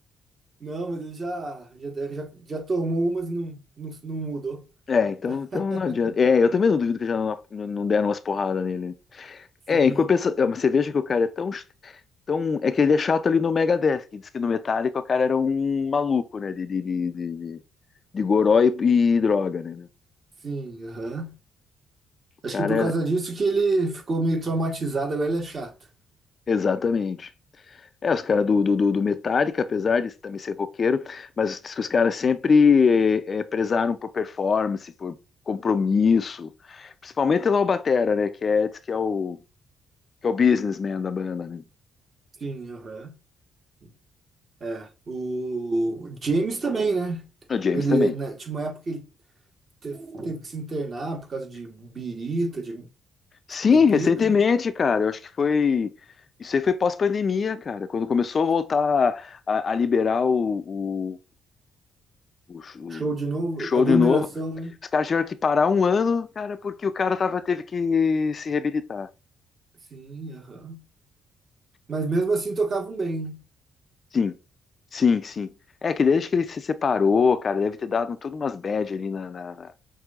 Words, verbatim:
Não, mas ele já, já, já, já tomou umas e não, não, não mudou. É, então, então não adianta. É, eu também não duvido que já não, não não deram umas porradas nele. É, em Sim. compensa- é, mas você veja que o cara é tão, tão. É que ele é chato ali no Megadeth, que diz que no Metallica o cara era um maluco, né? De, de, de, de, de- de goró e, e droga, né? Sim, aham. O Acho que cara por era. causa disso que ele ficou meio traumatizado, agora ele é chato. Exatamente. É, os caras do, do, do do Metallica, apesar de também ser roqueiro, mas diz que os caras sempre é, prezaram por performance, por compromisso. Principalmente lá o Batera, né? Que é, diz que é o, que é o businessman da banda, né? Sim, aham. É. O James também, né? O James Ele, também. né, tinha uma época que ele teve, teve que se internar por causa de birita, de Sim, bebida. recentemente, cara. Eu acho que foi. Isso aí foi pós-pandemia, cara. Quando começou a voltar a, a liberar o, o, o sh- Show o de novo, show de novo, aglomeração, né? os caras tiveram que parar um ano, cara, porque o cara tava, teve que se reabilitar. Sim, aham. Mas mesmo assim tocavam bem, né? Sim, sim, sim. É que desde que ele se separou, cara, deve ter dado todas umas bad ali na, na- na-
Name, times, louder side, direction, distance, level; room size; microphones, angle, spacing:
voice 1, 0.6-4.6 5.2-6.0 9.7-10.1 20.4-21.3 22.4-25.7 42.4-43.1 43.8-43.9 44.6-47.2 47.7-49.0 49.8-52.9 53.6-54.4 62.9-64.7 69.9-70.8 71.9-73.4, right 3 dB, 40° right, 1.2 m, -28 dB
voice 2, 4.9-11.9 12.3-17.6 18.1-19.9 22.5-22.9 26.5-27.3 28.0-35.2 35.5-39.4 40.2-41.6 47.5-48.1 53.5-55.9 56.4-61.2 62.5-63.0 63.6-64.3 64.9-69.1 74.1-74.3 74.9-75.5 75.8-79.7, left 5 dB, 40° left, 0.4 m, -23 dB
6.0 x 2.7 x 2.4 m
cardioid pair, 90°, 0 cm